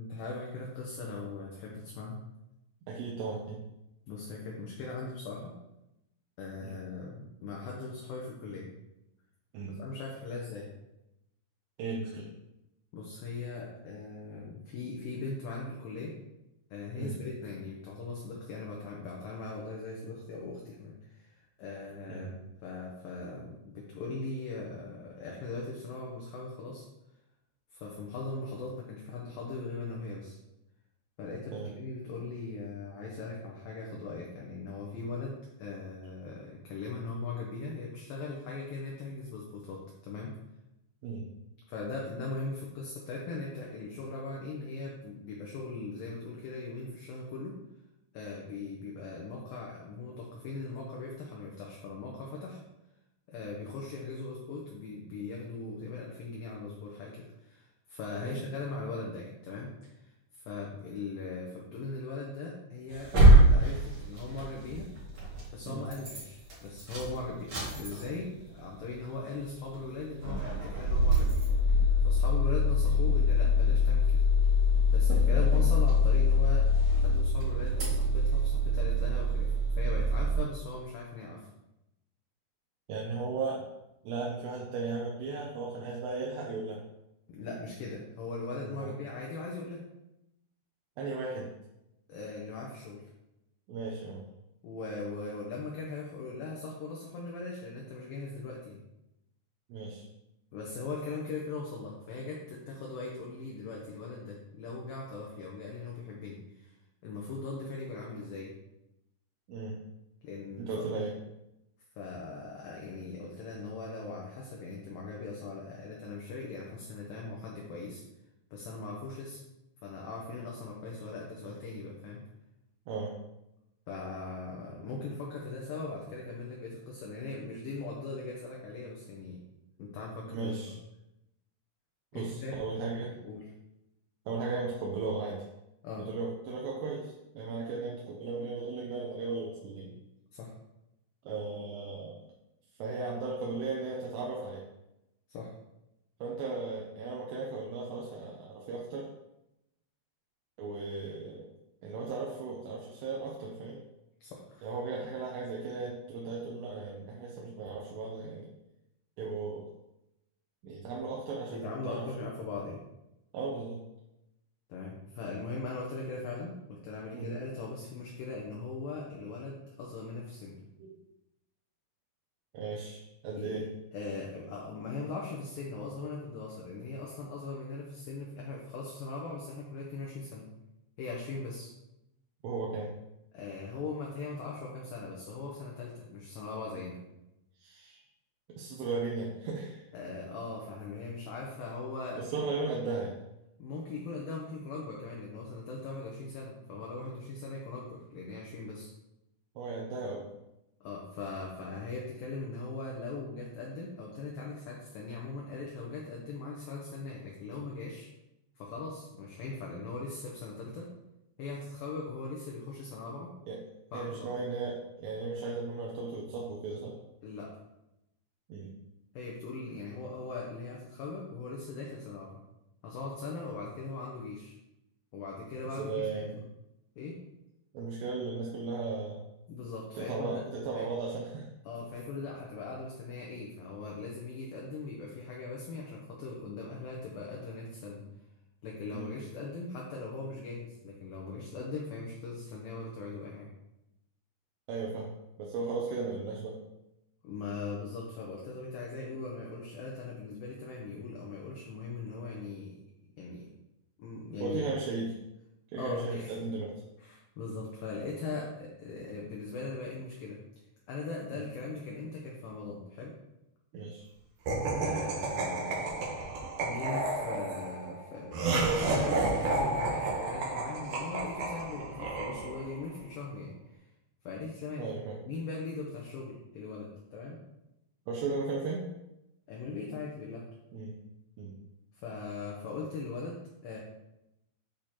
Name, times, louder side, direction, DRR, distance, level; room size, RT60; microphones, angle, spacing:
voice 1, 0.0-2.2 4.1-5.5 6.4-8.7 9.8-10.7 12.9-16.1 16.7-26.9 27.7-30.4 31.2-40.3 41.7-47.6 48.1-52.6 53.3-59.7 60.0-64.9 65.5-71.4 71.7-74.2 74.9-81.5 87.3-89.8 92.1-93.0 94.6-98.8 100.5-106.7 107.0-108.5 110.2-111.0 112.0-118.0 118.5-119.4 119.8-122.2 123.9-129.4 129.8-130.6 132.1-133.5 135.8-136.0 140.3-140.5 145.3-145.5 154.2-154.7 161.5-162.8 164.7-170.6 173.3-173.7 173.9-180.5 181.0-181.7 183.3-187.0 189.9-192.5 193.6-198.9 200.8-208.1 208.6-210.9 211.4-213.3 213.9-214.3 217.2-217.5 219.1-222.3 222.8-224.6 225.1-226.5 227.0-227.2 229.5-230.4 230.7-230.9 231.7-238.0 238.6-243.5 247.2-252.8 253.2-253.5 254.0-254.6 255.7-256.4 257.0-260.4 260.9-263.1 264.8-265.9 266.6-273.8 274.2-274.9 275.2-277.4 279.5-280.4 282.0-283.8, left 3 dB, 75° left, -2 dB, 2.3 m, -40 dB
voice 2, 2.9-3.6 6.6-6.7 9.5-9.8 11.8-12.3 17.0-17.2 22.1-22.3 31.5-31.7 41.0-41.3 58.2-58.4 65.7-65.9 75.3-75.5 82.9-83.7 84.0-86.8 88.6-88.9 91.0-91.5 93.7-94.2 99.7-100.1 109.5-109.8 110.6-111.2 122.9-123.1 130.3-130.8 132.2-133.2 134.3-135.5 136.0-140.0 141.3-142.2 142.8-144.6 146.2-149.1 150.6-151.5 151.8-153.8 154.6-158.5 159.2-159.7 160.6-162.1 163.3-163.8 167.1-167.4 170.8-171.0 172.5-173.7 182.4-182.9 187.6-188.0 188.6-189.8 192.2-193.2 199.6-200.3 213.5-213.6 213.9-217.0 218.5-218.7 225.8-226.4 227.7-229.2 229.9-231.5 238.9-239.1 244.7-245.1 245.4-246.6 254.4-255.2 255.7-256.8 261.3-261.5 263.7-264.1 274.8-275.2 278.1-278.9 280.7-281.0 281.4-281.6, right 4 dB, 85° right, -3 dB, 3.0 m, -36 dB
sound 1, 62.9-65.5 65.8-66.2 66.5-68.3 68.7-68.8 69.0-69.1 69.7-70.0 70.2-80.4, left 1 dB, 35° right, 2.2 m, -24 dB
Laughter, 264.5-272.8, right 2 dB, 70° right, 1.8 m, -31 dB
8.5 x 5.0 x 3.0 m, 0.88 s
omnidirectional pair, 4.9 m